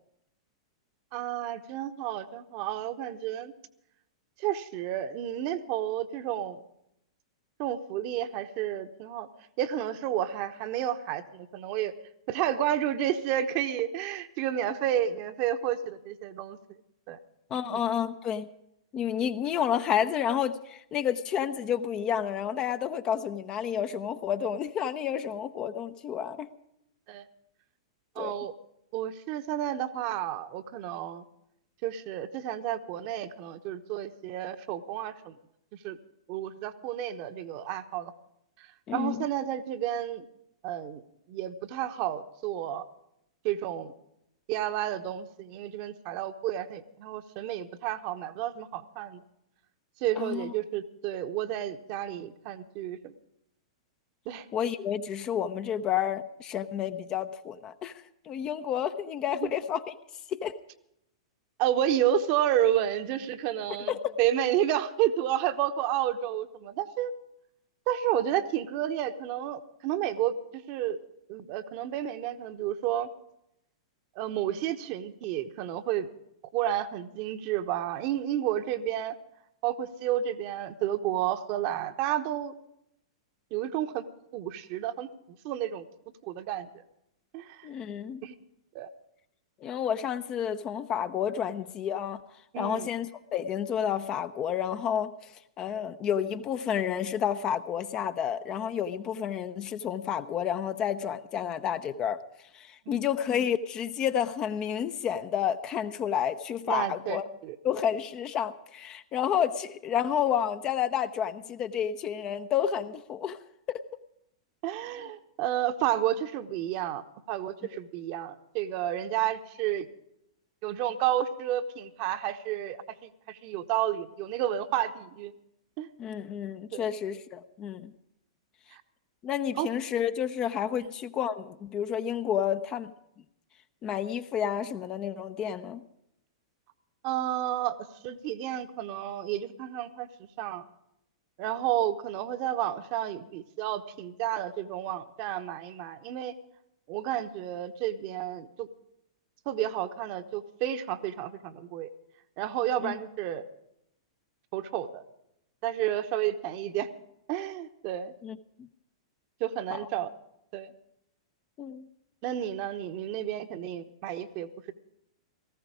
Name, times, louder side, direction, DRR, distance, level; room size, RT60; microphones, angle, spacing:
voice 1, 1.1-3.5 4.4-6.6 7.6-9.3 9.6-11.9 12.3-16.6 17.1-17.2 17.6-17.8 27.1-27.3 28.1-28.5 28.9-31.2 31.8-35.3 35.8-36.0 36.3-38.1 38.6-40.2 40.6-41.0 41.3-42.8 43.4-43.9 44.5-49.2 50.0-53.1 54.3-54.5 59.3-59.5 61.6-67.1 67.9-71.0 71.3-73.1 74.1-76.1 76.5-79.1 79.6-82.5 83.5-84.0 84.3-85.8 86.2-86.7 87.3-87.7 88.2-88.3 88.7-88.9 92.5-92.9 102.9-103.0 106.7-107.6 114.6-117.0 117.3-119.9 120.6-125.3 125.8-125.9 126.7-126.9 128.7-128.8 129.6-129.7 130.8-130.9 137.0-140.6 141.4-146.3 146.9-148.7 149.4-151.9 152.4-153.4 154.5-155.0 155.6-156.9 157.3-158.1 159.4-160.1 160.5-160.7 162.2-164.7, right 11 dB, 40° right, 9 dB, 1.1 m, -31 dB
voice 2, 17.5-18.5 18.9-26.5 28.2-28.3 38.9-39.3 50.2-50.5 54.5-59.9 60.3-60.5 63.9-64.2 87.6-88.2 89.6-92.2 92.6-95.3 95.6-102.2 102.5-107.3 107.6-113.4 113.7-113.8 126.0-127.9 129.2-132.9 133.8-135.8 152.8-152.9 158.2-158.7 159.7-159.8 161.6-161.9, left 9 dB, 25° left, 11 dB, 0.8 m, -30 dB
18.5 x 15.0 x 5.0 m, 0.78 s
figure-of-eight pair, 100°, 3 cm